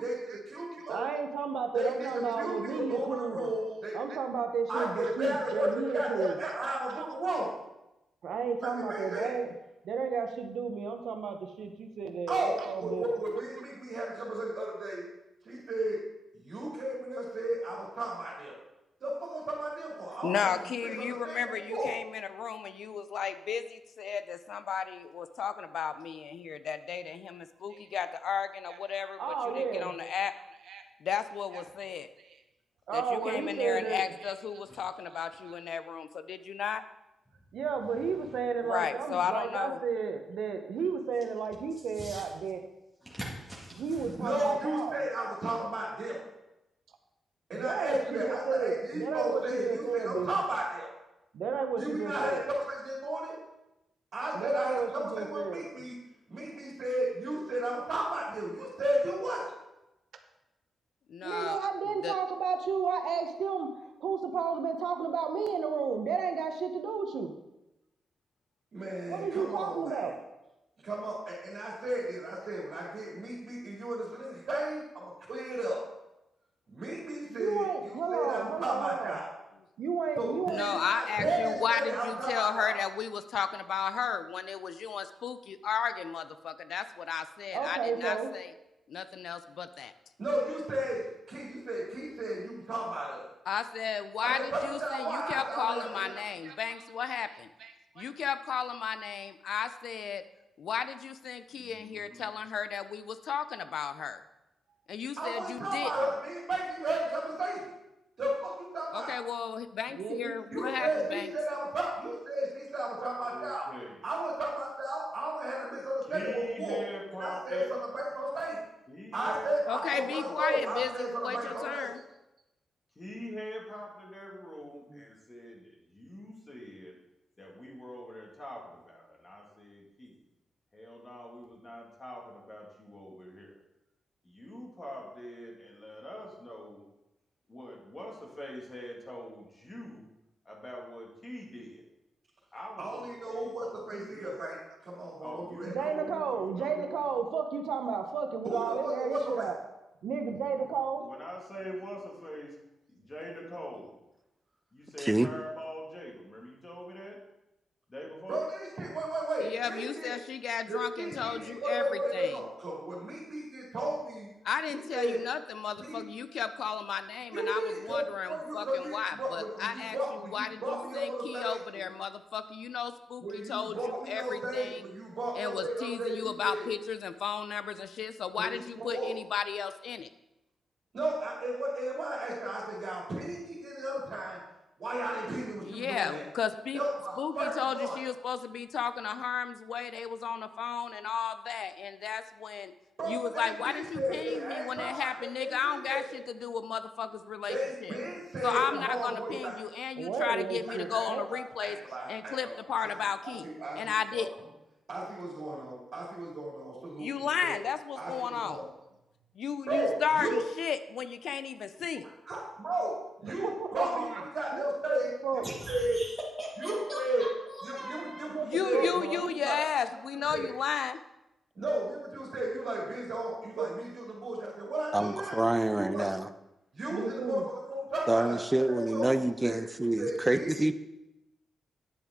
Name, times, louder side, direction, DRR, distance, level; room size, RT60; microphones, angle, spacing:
voice 1, 0.0-1.0 1.7-3.9 4.7-7.5 8.6-9.3 12.3-15.0 15.4-16.0 16.3-18.6 19.0-20.5 20.8-21.9 44.2-46.2 47.5-50.9 51.8-53.3 54.1-55.9 56.3-59.5 68.7-70.1 70.8-75.8 76.7-79.3 80.2-82.8 90.2-93.3 94.2-96.1 105.2-107.7 108.2-109.2 110.5-113.7 114.0-116.8 117.2-118.6 119.1-121.9 142.8-144.6 144.8-145.9 148.4-149.5 158.3-160.1 160.7-164.3 164.7-165.2 165.8-166.0 167.3-171.6 173.2-176.7 178.4-179.1 180.9-184.4 184.8-186.2 186.7-188.0 193.0-195.1 195.6-196.2 197.5-199.6 200.7-202.5 202.8-202.9 203.2-203.8 204.1-204.2 204.9-207.6 207.9-208.7 209.7-210.4 212.3-213.0 213.2-216.0 216.6-217.3 217.6-218.9 219.4-219.6 220.3-220.5 221.5-225.4 225.7-226.1 226.7-230.6, right 1 dB, 55° right, -6 dB, 2.4 m, -34 dB
voice 2, 0.8-6.4 6.7-7.0 8.2-9.5 9.8-13.0 27.7-27.8 28.7-29.9 30.7-30.8 31.5-31.6 32.9-34.3 35.4-35.5 37.5-42.6 43.7-45.0 47.6-50.3 51.3-52.4 54.3-55.6 61.2-67.3 69.1-70.2 77.3-79.2 79.8-80.7 87.5-88.3 96.4-96.8 97.6-98.0 109.9-110.3 145.7-149.6 150.0-151.0 200.0-201.3 213.2-214.2 214.5-215.0 215.2-215.5 218.3-218.5 218.7-219.3 223.6-223.7 226.9-227.4, right 6 dB, 90° right, 6 dB, 0.8 m, -33 dB
voice 3, 20.2-29.2 29.4-30.3 31.0-32.1 32.9-36.8 38.6-39.8 61.1-61.6 62.0-62.1 80.5-88.5 88.9-89.9 93.5-97.5 98.0-100.2 100.6-104.2 104.9-105.9 108.9-111.3 119.7-122.0 159.4-161.8 162.1-162.4 164.4-170.0 170.3-174.8 175.4-180.1 185.6-186.8 187.2-192.7 193.1-197.6 197.8-198.0 198.4-201.8 202.1-203.4 203.8-204.3 207.0-208.6 209.4-212.1 218.4-221.0, left 7 dB, 75° left, 13 dB, 0.5 m, -34 dB
voice 4, 37.9-38.3 42.0-42.2 43.0-44.1 215.4-218.4, right 1 dB, 5° left, -5 dB, 1.9 m, -41 dB
voice 5, 101.6-102.3 113.0-114.1 116.1-117.7 118.9-120.8 123.0-127.0 127.4-130.2 130.7-133.6 134.2-136.8 137.5-140.1 140.5-141.8 142.5-144.3 145.2-147.0 151.0-152.6 153.0-154.0 154.7-157.2 157.9-158.4, equal, 25° left, -1 dB, 1.9 m, -44 dB
voice 6, 155.0-155.3 224.9-226.3 228.1-230.8, right 1 dB, 10° right, 11 dB, 0.4 m, -27 dB
9.7 x 6.9 x 3.6 m, 0.93 s
wide cardioid pair, 130°, 0 cm